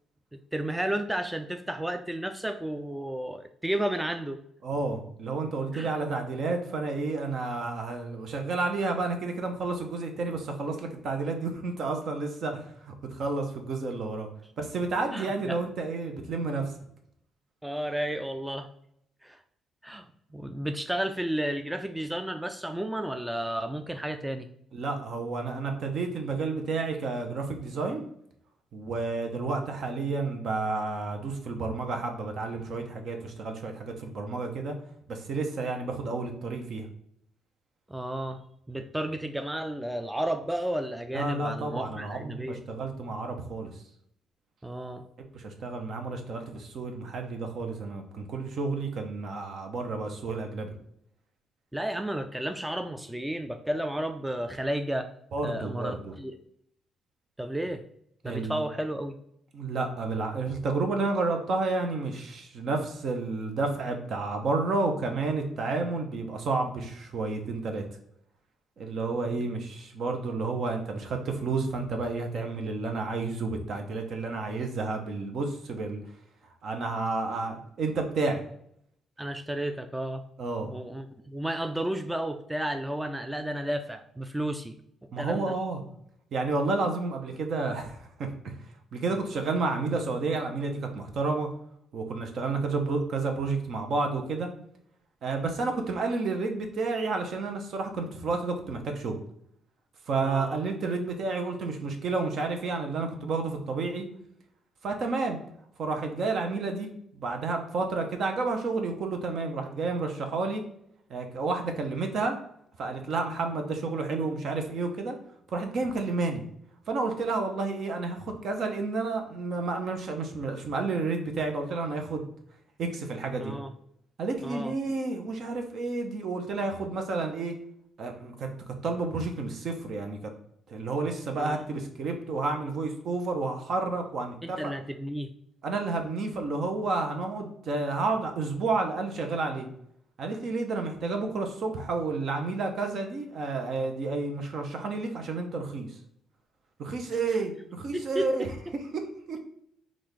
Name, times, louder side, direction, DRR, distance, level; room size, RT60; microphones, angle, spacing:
voice 1, 0.3-4.4 5.7-6.0 15.1-15.6 17.6-18.7 19.2-19.4 19.8-20.1 20.3-24.5 37.9-38.4 38.7-42.6 44.6-45.0 51.7-55.1 55.4-56.3 57.4-57.8 58.2-59.2 69.2-69.4 79.2-80.2 80.6-84.7 85.2-85.5 100.2-100.6 123.4-123.7 124.4-124.7 131.4-131.6 134.4-135.3 147.3-147.4 147.9-148.3, right 1 dB, 10° right, 7 dB, 0.3 m, -32 dB
voice 2, 4.6-14.3 14.6-16.7 24.7-28.0 28.7-34.7 35.1-36.9 41.1-43.8 45.3-50.7 55.3-56.1 58.2-58.7 59.5-67.8 68.8-76.0 76.6-78.4 80.4-80.7 85.1-85.8 86.3-88.5 88.9-91.5 91.9-94.5 95.2-99.2 100.1-104.1 104.8-105.4 105.8-110.6 111.1-112.4 112.8-115.2 115.5-116.4 116.9-122.3 122.8-123.5 124.2-127.6 128.0-130.3 130.7-134.7 135.6-139.7 140.2-146.0 146.8-149.0 149.3-149.4, right 3 dB, 65° right, 4 dB, 0.7 m, -31 dB
3.9 x 2.4 x 3.3 m, 0.71 s
cardioid pair, 90°, 0 cm